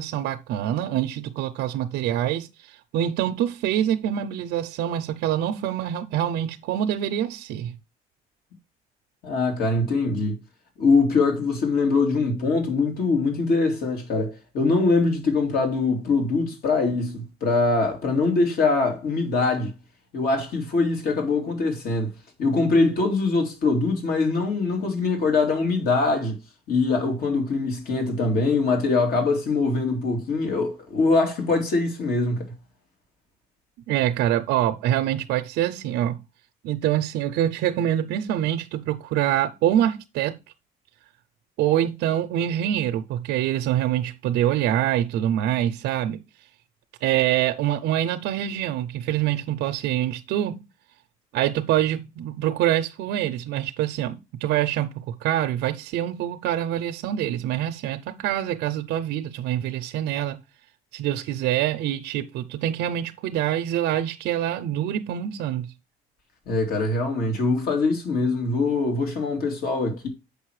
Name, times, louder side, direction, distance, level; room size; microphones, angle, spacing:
voice 1, 0.0-7.7 33.9-36.2 36.6-40.3 41.6-46.2 47.0-50.6 51.3-60.4 60.9-65.7, right 11 dB, 80° right, 0.6 m, -25 dB
voice 2, 9.2-10.4 10.8-19.7 20.1-22.1 22.4-26.4 26.7-32.4 66.5-70.1, left 3 dB, 65° left, 2.6 m, -23 dB
6.6 x 5.2 x 4.8 m
cardioid pair, 110°, 17 cm